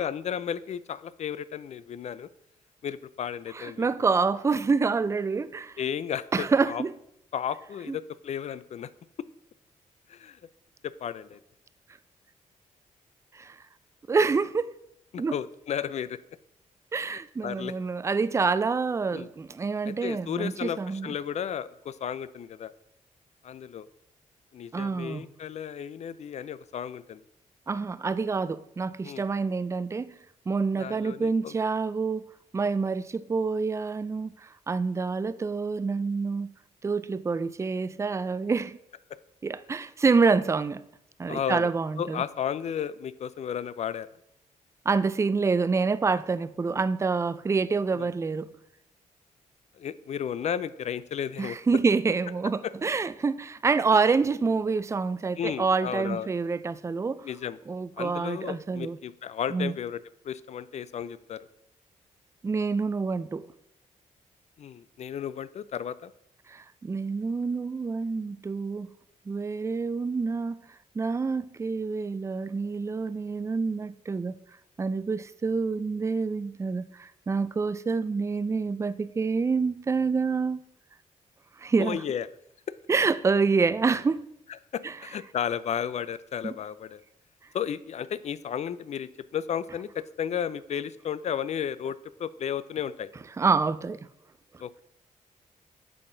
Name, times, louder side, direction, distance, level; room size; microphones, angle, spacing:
voice 1, 0.0-2.3 2.8-3.9 5.8-6.8 7.3-8.9 10.1-10.4 10.8-11.4 15.1-16.2 17.1-17.7 19.1-19.3 19.9-22.7 23.4-23.9 24.5-27.2 29.0-29.3 30.7-31.5 41.3-41.7 42.0-44.1 47.9-48.1 49.8-51.6 52.6-52.7 55.4-56.3 57.2-57.6 58.0-60.0 60.2-61.5 64.6-66.1 81.8-82.3 84.7-87.0 87.5-93.1 94.6-94.8, left 8 dB, 55° left, 0.4 m, -33 dB
voice 2, 3.5-5.8 6.3-6.9 7.9-8.0 13.3-13.6 14.1-14.7 15.2-15.3 16.9-21.1 24.7-25.3 27.7-30.1 30.5-32.3 32.5-36.5 36.8-38.8 39.4-40.8 41.2-42.2 44.9-48.5 51.4-57.3 57.7-59.0 59.5-59.7 62.4-63.5 66.5-68.9 69.3-70.6 71.0-74.4 74.8-80.6 81.6-82.0 82.9-84.2 84.8-84.9 86.4-86.5 93.4-94.1, right 4 dB, 20° right, 0.3 m, -27 dB
8.3 x 4.0 x 3.8 m
cardioid pair, 70°, 14 cm